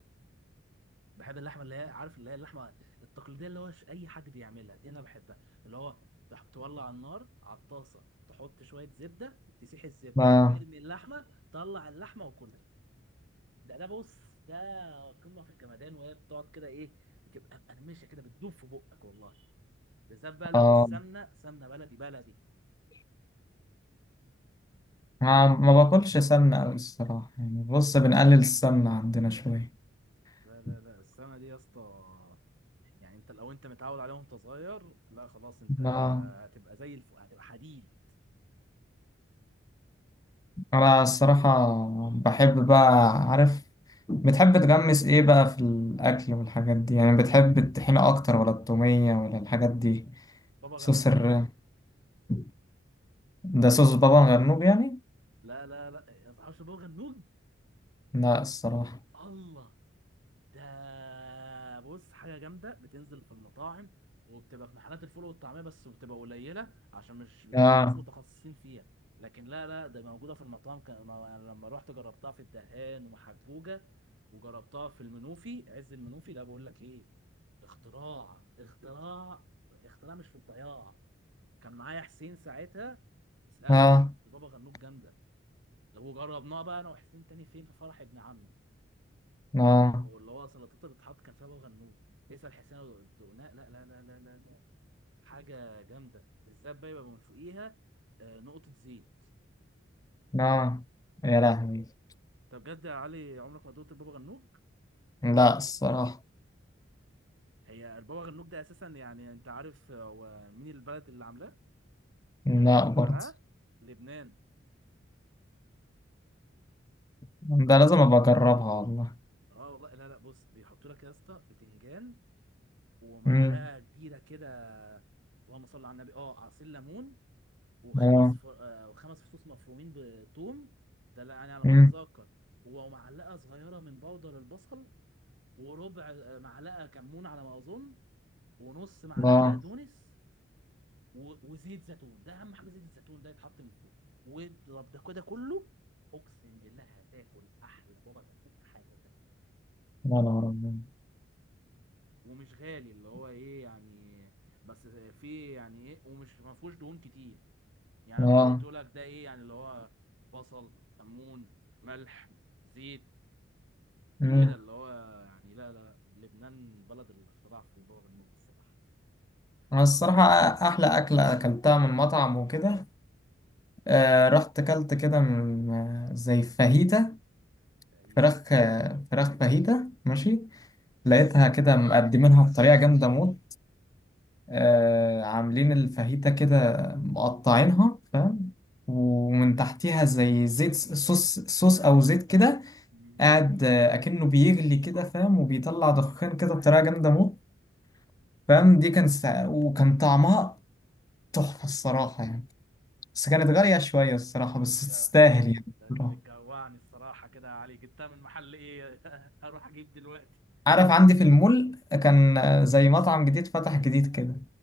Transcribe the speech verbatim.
بحب اللحمه اللي هي عارف اللي هي اللحمه التقليديه اللي هو ش- اي حد بيعملها دي انا بحبها. اللي هو تح- تولع النار على الطاسه، تحط شويه زبده، تسيح الزبده، اه. ترمي اللحمه، طلع اللحمه وكلها. ده ده بص، ده قمه في الجمدان، وهي بتقعد كده ايه، بتبقى مقرمشه كده بتدوب في بقك والله. بالذات بقى لو اه. السمنه سمنه بلدي بلدي. ما ما باكلش سمنة أوي الصراحة، يعني بص بنقلل السمنة عندنا شوية. لا لا لا، السمنه دي يا اسطى، يعني انت لو انت متعود عليهم وانت صغير، لا خلاص انت اه. هتبقى زي الف... هتبقى حديد. أنا الصراحة بحب بقى، عارف، بتحب تغمس إيه بقى في الأكل والحاجات دي؟ يعني بتحب الطحينة أكتر ولا التومية ولا الحاجات دي؟ بابا صوص غنوج. الر ده صوص بابا غنوج يعني؟ لا لا لا، ما تعرفش بابا غنوج؟ لا الصراحة. الله، ده بص حاجه جامده بتنزل في المطاعم، وبتبقى في محلات الفول والطعميه بس، بتبقى قليله عشان مش بيبقى ناس اه. متخصصين فيها. لكن لا لا، ده موجوده في المطاعم. كان أنا لما رحت جربتها في الدهان ومحجوجه، وجربتها في المنوفي عز المنوفي. لا بقول لك ايه، اختراع اختراع اختراع مش في الضياع. كان معايا حسين ساعتها، اساله اه. بابا غنوج جامده. لو جربناها بقى انا وحسين تاني فين، في فرح ابن عمي، اه. واللي هو سلطات اللي بتتحط كان فيها بابا غنوج. اسال حسين ودقناه، لا لا لا لا لا لا، حاجه جامده. بالذات بقى يبقى من فوقيها آه، نقطه زيت. اه. يا لهوي. طب بجد يا علي، عمرك ما دقت البابا غنوج؟ لا الصراحة. هي البابا غنوج ده اساسا، يعني انت عارف هو مين البلد اللي عاملاه، لا اللي برضه. عاملاها؟ لبنان. ده لازم أبقى أجربها والله. اه والله، لا لا، بص بيحطوا لك يا اسطى بتنجان، مم. ومعلقه كبيره كده، اللهم صل على النبي، اه عصير ليمون، وخمس اه. ف... آه، وخمس فصوص مفرومين بثوم، ده لا يعني على ما مم. اتذكر، ومعلقه صغيره من بودر البصل، وربع آه، معلقه كمون على ما اظن، ونص معلقه اه. بقدونس، و... وزيت زيتون. ده اهم حاجه، زيت الزيتون ده يتحط من فوق، واضرب ده كده كله. اقسم بالله هتاكل احلى بابا غنوج في حياتك. لا لا ربنا. ومش غالي اللي هو ايه يعني، بس في يعني ايه، ومش ما فيهوش دهون كتير. يعني لو اه. قلت لك ده ايه، يعني اللي هو بصل، كمون، ملح، زيت، كده مم. اللي هو يعني. لا لا، لبنان بلد الاختراع في البابا غنوج الصراحه. أنا الصراحة أحلى أكلة أكلتها من مطعم وكده، آه رحت أكلت كده من آه، زي فاهيتا. فاهيتا. فراخ آه، فراخ فاهيتا ماشي. لقيتها كده مقدمينها بطريقة جامدة موت. آه عاملين الفاهيتا كده، مقطعينها فاهم، ومن تحتيها زي زيت صوص صوص أو زيت كده، مم. قاعد آه، أكنه بيغلي كده فاهم، وبيطلع دخان كده بطريقة جامدة موت فاهم. دي كان سا... وكان طعمها تحفة الصراحة يعني. بس كانت غالية شوية الصراحة، بس ده تستاهل يعني ده انت الصراحة. بتجوعني الصراحه كده يا علي. جبتها من محل ايه؟ هروح اجيب دلوقتي. عارف عندي في المول كان آه، زي مطعم جديد فتح جديد كده.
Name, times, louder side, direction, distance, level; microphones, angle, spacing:
voice 1, 1.2-2.9 3.2-6.0 6.3-8.0 8.3-12.6 13.6-17.0 17.3-19.5 20.1-22.4 30.4-32.4 33.0-37.9 50.6-51.1 55.4-57.3 59.1-59.7 60.5-63.9 64.3-68.9 69.2-73.9 74.3-77.1 77.6-79.4 79.7-81.0 81.6-83.0 83.6-83.9 84.3-85.1 85.9-88.5 89.8-92.0 92.3-94.6 95.2-97.8 98.2-99.1 102.5-104.5 107.7-111.6 112.5-113.4 113.8-114.3 119.5-122.2 123.0-125.0 125.5-127.2 127.8-130.7 131.2-132.3 132.6-134.9 135.6-138.0 138.6-139.9 141.1-143.7 144.3-145.7 146.1-148.3 148.6-149.0 152.2-154.3 154.6-157.4 158.1-159.9 160.3-160.7 161.0-161.5 161.8-162.3 162.7-163.0 164.3-168.3 168.6-168.7 177.9-178.2 192.9-193.2 204.9-205.2 205.8-210.3, right 2 dB, 80° right, 7.0 m, -46 dB
voice 2, 10.2-10.6 20.5-21.0 25.2-29.7 30.7-30.8 35.8-36.3 40.7-43.6 44.1-50.1 50.9-51.5 52.3-52.4 53.4-55.0 58.1-59.0 67.5-68.0 83.7-84.1 89.5-90.1 100.3-100.8 101.2-101.8 105.2-106.2 112.5-113.2 117.4-119.1 123.3-123.6 127.9-128.3 131.6-131.9 139.2-139.6 150.0-150.8 158.2-158.6 164.2-164.5 169.7-172.9 173.9-177.2 178.2-180.5 181.0-183.4 184.5-188.5 188.9-192.7 193.2-197.3 198.5-200.5 201.3-202.4 203.2-205.6 205.9-206.2 210.7-214.4, left 2 dB, 20° left, 0.6 m, -22 dB
head